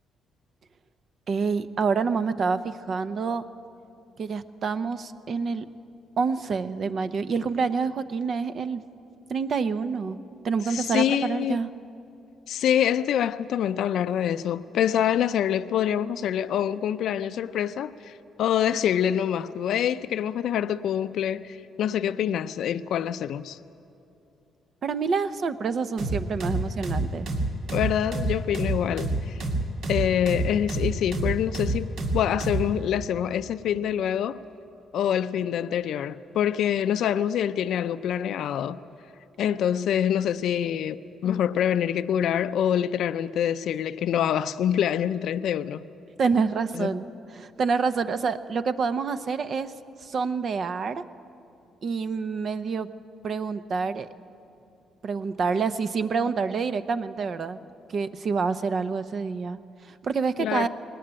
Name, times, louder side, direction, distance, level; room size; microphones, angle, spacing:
voice 1, 1.3-3.4 4.2-5.7 6.2-8.8 9.3-10.2 10.4-11.7 24.8-27.3 46.2-47.1 47.3-49.7 50.0-51.0 51.8-52.9 53.2-54.1 55.0-57.6 57.9-60.7, right 5 dB, 55° right, 0.8 m, -27 dB
voice 2, 10.7-11.6 12.5-18.1 18.4-23.6 27.7-29.4 29.9-34.4 34.9-38.8 39.4-45.9 46.8-46.9 60.4-60.7, left 9 dB, 75° left, 0.5 m, -26 dB
sound 1, 26.0-32.7, right 2 dB, 75° right, 2.6 m, -28 dB
20.0 x 19.0 x 9.0 m
cardioid pair, 90°, 0 cm